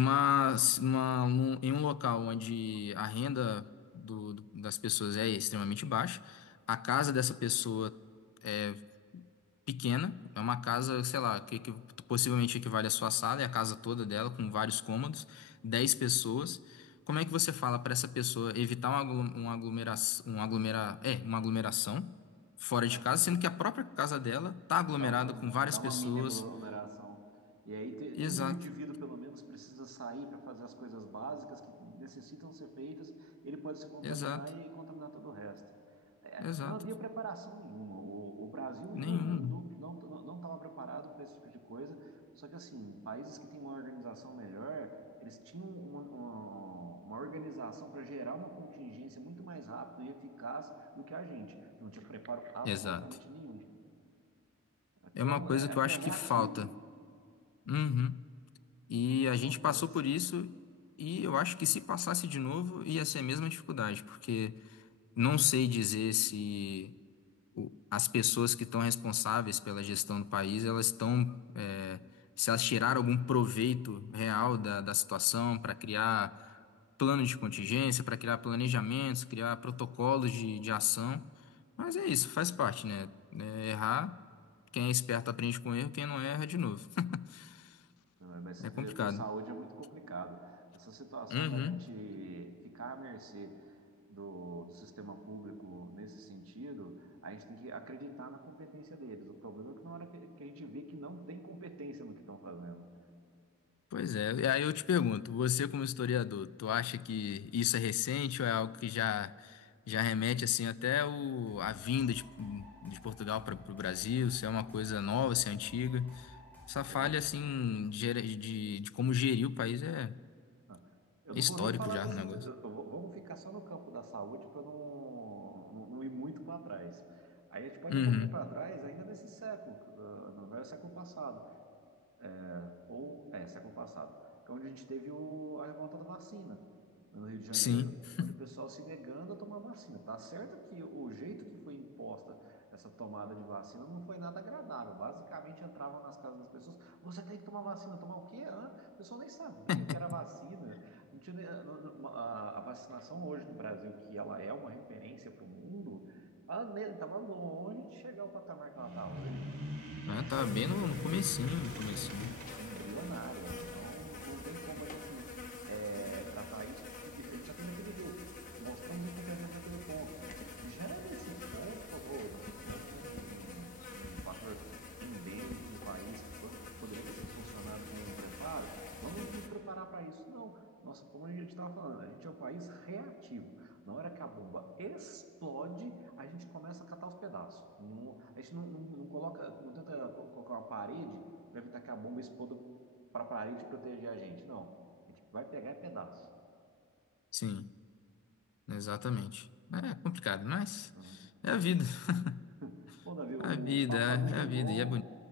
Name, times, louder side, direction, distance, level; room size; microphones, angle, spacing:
voice 1, 0.0-3.7 3.9-8.0 8.4-8.8 9.1-9.2 9.7-22.1 22.6-26.4 28.2-28.6 34.0-34.4 36.4-36.7 38.9-39.6 52.7-53.0 55.1-56.7 57.7-58.2 58.9-60.5 61.0-64.6 65.2-66.9 67.5-72.0 72.4-76.6 77.0-81.3 81.8-84.2 84.7-87.6 88.6-89.2 91.3-91.8 103.9-109.6 109.9-116.3 116.7-120.2 121.4-122.4 127.9-128.3 137.5-138.4 149.7-150.0 160.1-162.4 197.3-197.7 198.7-202.4 203.4-205.0, left 9 dB, 75° left, 0.3 m, -33 dB
voice 2, 25.0-27.2 27.6-35.7 36.2-53.7 55.0-56.7 59.2-59.9 88.2-93.8 94.1-102.9 116.9-117.4 120.7-120.9 121.2-131.5 132.2-136.7 137.1-159.6 159.9-161.1 162.3-168.3 168.6-174.7 175.0-192.7 193.1-194.8 195.1-196.3 200.9-201.3 202.6-202.8 203.0-205.0, right 3 dB, 70° right, 1.0 m, -44 dB
sound 1, 111.5-117.3, equal, 10° left, 4.3 m, -55 dB
sound 2, 158.7-163.7, equal, 45° right, 3.2 m, -43 dB
sound 3, 160.3-179.5, left 3 dB, 35° left, 1.0 m, -47 dB
18.5 x 12.5 x 6.2 m
head